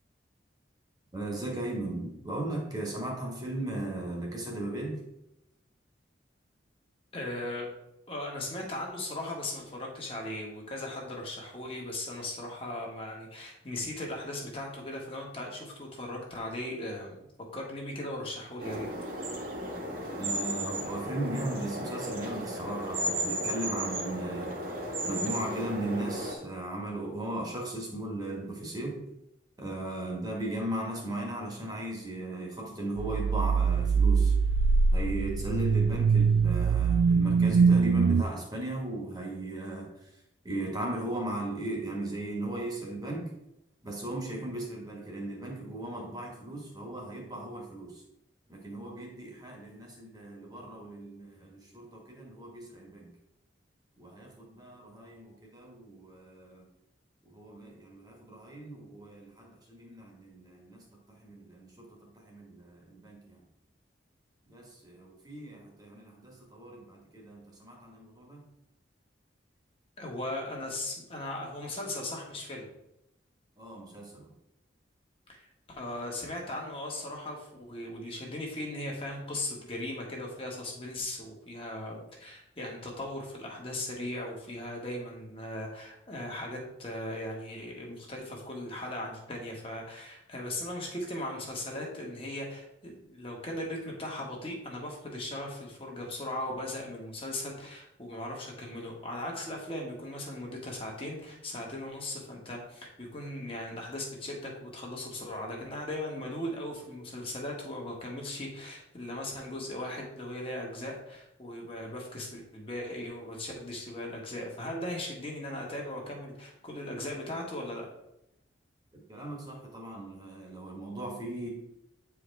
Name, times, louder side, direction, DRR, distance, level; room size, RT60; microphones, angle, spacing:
voice 1, 1.1-5.0 20.2-24.6 25.0-29.1 29.6-34.3 34.9-40.1 40.4-43.3 43.8-48.0 48.5-53.1 54.0-56.7 57.2-63.4 64.5-68.5 73.6-74.3 118.9-121.5, right 1 dB, 20° right, -1 dB, 1.4 m, -37 dB
voice 2, 7.1-7.7 8.1-17.2 17.5-18.9 70.0-72.7 75.3-117.8, left 1 dB, 30° left, -1 dB, 1.5 m, -38 dB
sound 1, 18.6-26.3, right 1 dB, 50° right, 1.5 m, -34 dB
sound 2, 33.0-38.2, right 5 dB, 85° right, 0.3 m, -23 dB
8.9 x 4.8 x 3.4 m, 0.84 s
head